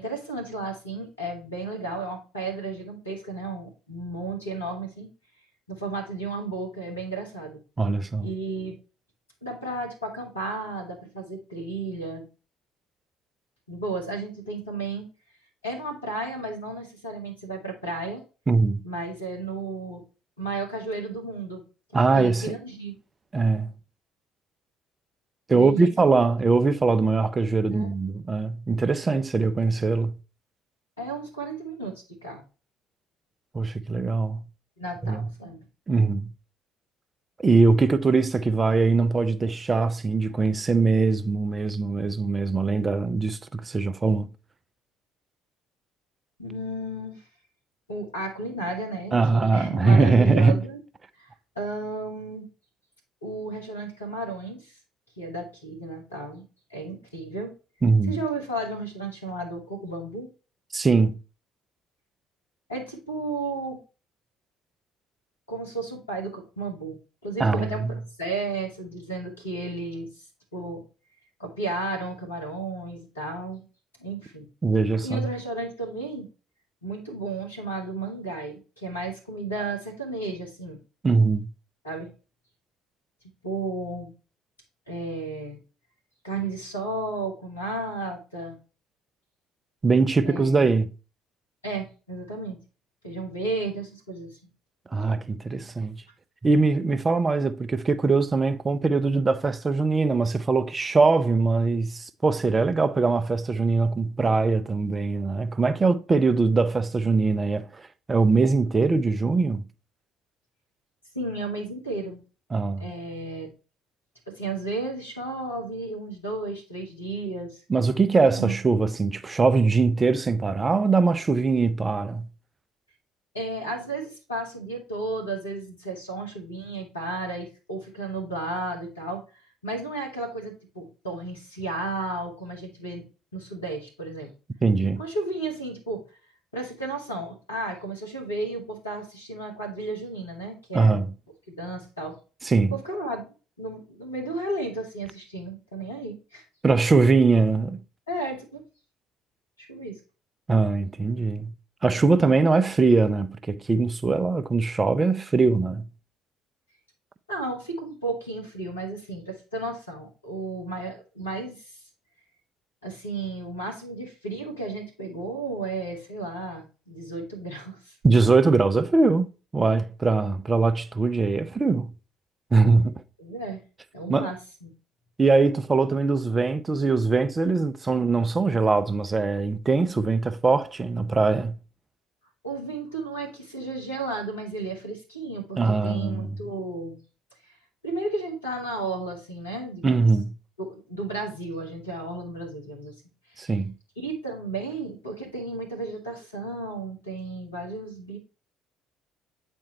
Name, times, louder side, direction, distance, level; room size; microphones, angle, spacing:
voice 1, 0.0-5.1 5.7-7.6 8.2-8.8 9.4-12.3 13.7-15.1 15.6-18.2 18.8-20.0 20.4-21.6 22.1-23.0 25.5-25.9 27.7-27.9 31.0-32.4 34.8-35.7 46.4-47.2 47.9-50.8 51.2-51.3 51.5-52.5 53.2-54.7 55.2-56.4 56.7-57.5 58.1-60.3 62.7-63.8 65.5-70.1 70.5-70.8 71.4-73.6 74.0-74.5 75.0-76.3 76.8-80.8 81.8-82.1 83.4-84.1 84.9-85.6 86.2-88.6 90.2-90.7 91.6-92.6 93.0-94.4 111.1-112.2 112.8-113.5 114.3-117.6 118.4-118.5 123.3-129.2 129.6-133.0 133.3-134.3 135.0-136.0 136.5-141.0 141.5-142.2 142.7-143.3 143.6-146.4 148.1-148.6 149.6-150.0 157.3-161.8 162.8-167.9 173.2-173.6 173.9-174.7 182.4-187.0 187.5-187.6 187.8-190.1 190.6-192.9 193.3-193.5 194.0-198.2, right 2 dB, 85° left, 1.6 m, -33 dB
voice 2, 7.8-8.3 18.5-18.8 21.9-22.5 23.3-23.7 25.5-30.2 33.5-34.4 35.0-35.3 35.9-36.3 37.4-44.3 49.1-50.6 57.8-58.1 60.7-61.2 67.4-67.8 74.6-75.3 81.0-81.5 89.8-90.9 94.9-96.0 96.4-109.6 112.5-112.8 117.7-122.3 134.6-135.0 140.7-141.1 142.4-142.8 146.6-147.8 150.5-151.5 151.8-155.9 168.0-171.9 172.5-173.0 174.1-174.3 175.2-181.6 185.6-186.4 189.8-190.3 193.4-193.7, right 4 dB, 25° right, 0.6 m, -22 dB
8.6 x 4.3 x 2.9 m
figure-of-eight pair, 50°, 0 cm